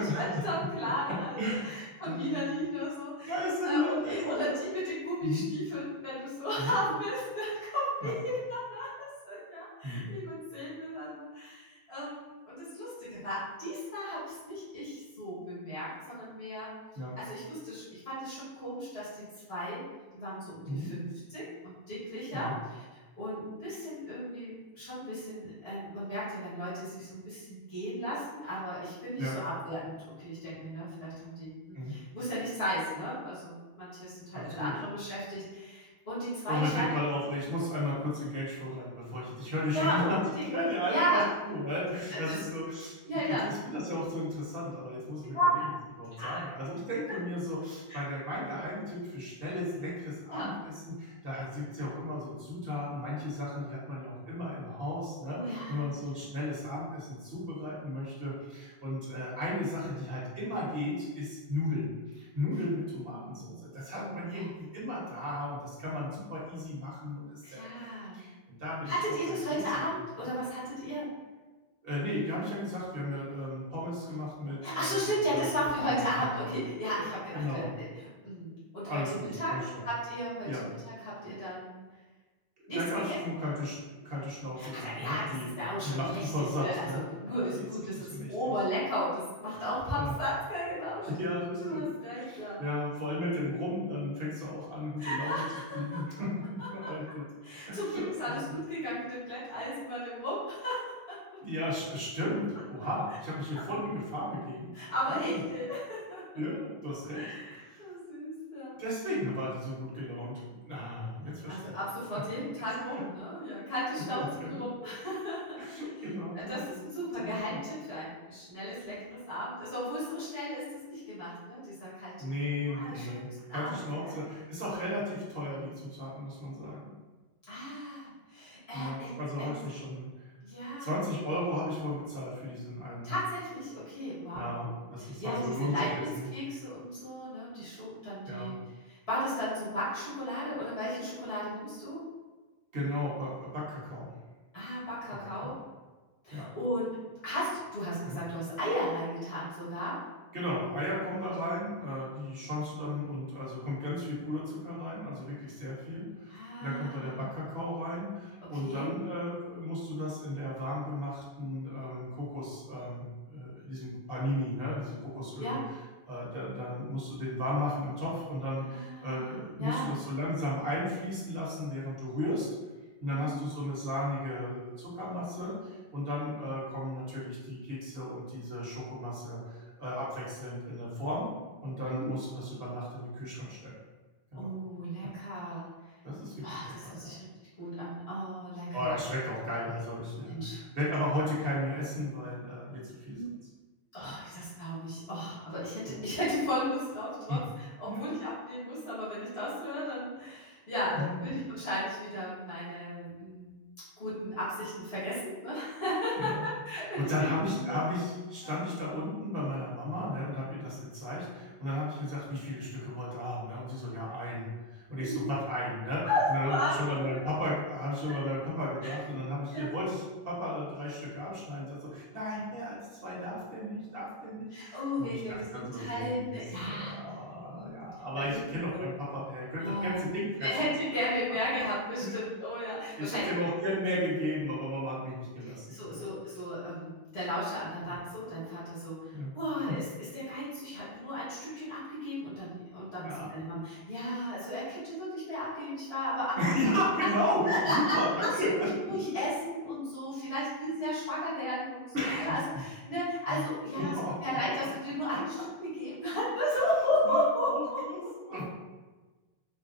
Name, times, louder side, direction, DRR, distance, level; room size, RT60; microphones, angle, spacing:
voice 1, 0.0-3.3 3.6-16.7 17.2-19.8 20.1-36.9 37.2-37.3 39.7-40.5 40.9-41.3 42.1-42.4 43.1-43.5 45.3-45.7 46.1-46.4 47.1-47.2 47.9-48.0 50.3-50.5 55.3-56.1 63.1-63.7 64.0-64.5 67.4-68.2 68.8-71.2 74.6-79.6 79.8-81.8 82.7-83.2 84.6-86.9 87.2-91.3 91.6-92.6 95.0-96.1 96.6-96.9 97.4-101.2 104.7-106.3 107.1-108.8 111.5-115.8 116.3-122.3 122.7-123.2 123.5-124.1 127.5-129.5 130.4-131.0 133.0-134.6 135.0-138.6 138.8-142.1 144.5-145.6 146.2-150.0 156.3-157.3 158.4-159.0 165.4-165.6 168.6-170.0 173.1-173.4 181.8-182.1 184.3-185.7 186.4-187.2 187.6-188.9 190.3-190.6 193.1-193.3 193.9-203.6 204.0-207.7 208.4-208.5 215.0-215.2 216.0-217.2 218.1-218.2 218.8-218.9 219.5-219.7 224.5-227.0 227.5-227.8 228.2-228.4 228.7-228.9 229.6-230.0 230.4-233.3 235.4-246.5 247.0-247.1 247.5-248.3 248.6-253.9 254.2-255.3 255.6-257.9 258.3-258.4, equal, 80° left, -11 dB, 1.8 m, -35 dB
voice 2, 1.0-1.7 2.0-2.5 3.3-4.6 5.2-5.5 6.6-6.7 8.0-8.1 9.8-10.1 16.9-17.1 20.7-20.9 22.3-22.5 29.2-29.3 31.7-31.9 34.3-34.7 36.5-40.2 40.5-45.4 46.0-67.7 68.1-68.9 69.5-69.7 71.8-76.5 77.3-77.7 78.9-79.8 80.4-80.7 82.7-85.5 85.8-87.7 88.0-88.3 90.0-90.1 91.0-95.4 95.7-97.3 97.7-98.5 101.4-104.7 105.1-105.4 106.3-107.3 107.7-107.9 108.8-111.8 112.3-112.4 113.9-114.7 115.6-116.8 117.2-117.6 122.2-126.8 128.7-130.3 130.8-133.1 134.3-136.3 138.3-138.5 142.7-144.2 145.1-145.5 146.3-146.5 148.0-148.2 150.3-165.6 166.1-172.5 173.0-181.3 181.6-183.7 184.3-184.5 185.0-185.1 186.0-187.1 188.7-193.2 194.0-194.1 195.9-196.0 197.3-197.4 197.8-198.3 200.9-201.2 206.2-206.4 207.0-226.4 226.7-230.7 232.0-232.1 233.0-236.1 237.8-238.0 239.1-239.3 239.7-239.8 243.0-243.6 246.3-248.7 250.9-251.0 251.9-252.6 253.3-253.4 253.8-254.3 257.0-258.4, left 1 dB, 65° right, -6 dB, 1.4 m, -35 dB
4.6 x 2.3 x 2.5 m, 1.2 s
omnidirectional pair, 1.0 m